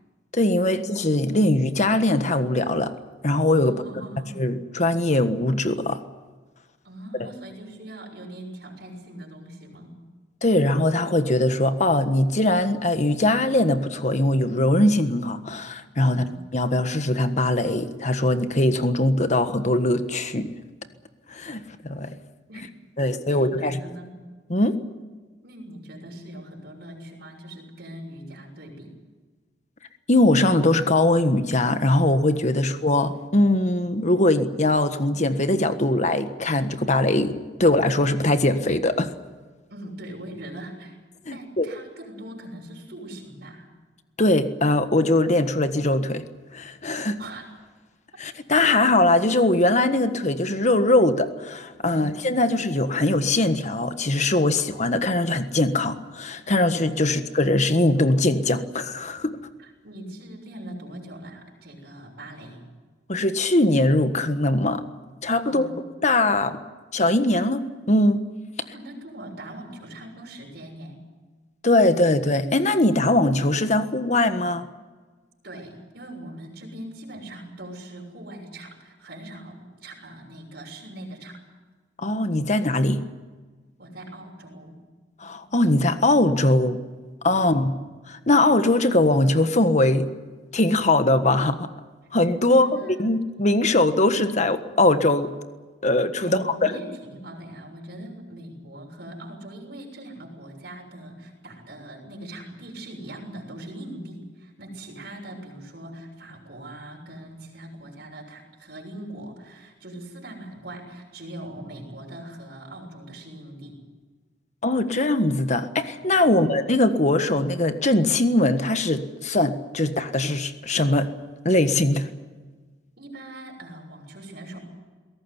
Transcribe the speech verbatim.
对，因为就是练瑜伽练得太无聊了，然后我有个朋友他是专业舞者。哦，所以就需要有点挑战性的东西吗？对，然后他会觉得说，哦，你既然呃瑜伽练得不错，因为有柔韧性很好，然后他说嗯，你要不要试试看芭蕾？他说你可以从中得到很多乐趣。对对，所以我就开始，那你觉得呢？嗯。那你觉得是有很多乐趣吗？就是跟瑜伽对比。因为我上的都是高温瑜伽，然后我会觉得说，嗯，如果要从减肥的角度来看，这个芭蕾对我来说是不太减肥的。嗯，对，我也觉得，但它更多可能是塑形吧。对，呃，我就练出了肌肉腿，但还好啦，就是我原来那个腿就是肉肉的，嗯、现在就是有很有线条，其实是我喜欢的，看上去很健康，看上去就是这个人是运动健将。你是练了多久了？这个芭蕾？我是去年入坑的嘛，差不多哦大小一年了，嗯。哦，那跟我打网球差不多时间耶。对对对，哎，那你打网球是在户外吗？对，因为我们这边基本上都是户外的场，很少场呃那个室内的场。哦，你在哪里？我在澳洲。哦，你在澳洲。哦，那澳洲这个网球氛围挺好的吧？很多名名手都是在澳洲呃出道的。美国也挺好的呀，我觉得美国和澳洲，因为这两个国家的打的那个场地是一样的，都是硬地。那其他的，比如说法国啊，跟其他国家的，它和英国就是四大满贯，只有美国的和澳洲的是硬地。哦，这样子的。哎，那我们嗯，那个国手那个郑钦文，他是算就是打的是什么类型的？一般呃网球选手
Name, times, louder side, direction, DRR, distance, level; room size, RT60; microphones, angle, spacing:
voice 1, 0.3-2.9 3.2-3.8 4.4-6.0 10.4-16.2 16.5-20.5 21.3-22.1 23.0-23.8 24.5-24.8 30.1-39.1 41.3-41.7 44.2-46.2 46.5-47.2 48.2-59.4 63.1-64.8 65.2-65.7 66.0-66.6 66.9-68.2 71.6-74.7 82.0-83.0 85.2-86.8 87.2-87.7 88.1-90.1 90.5-91.7 92.1-95.3 95.8-96.7 114.6-121.1 121.4-122.1, left 2 dB, 40° left, 10 dB, 1.4 m, -21 dB
voice 2, 3.6-4.5 6.8-10.0 16.0-16.4 22.5-22.6 23.0-24.2 25.4-29.0 39.7-41.0 41.3-43.7 47.2-47.4 51.9-52.2 57.0-57.2 59.6-62.6 65.4-65.8 68.6-71.0 75.4-81.4 83.8-84.8 87.4-87.7 92.4-93.1 96.2-113.8 116.3-116.5 123.0-124.6, right 1 dB, 55° right, 0 dB, 7.0 m, -41 dB
21.5 x 18.0 x 9.8 m, 1.4 s
head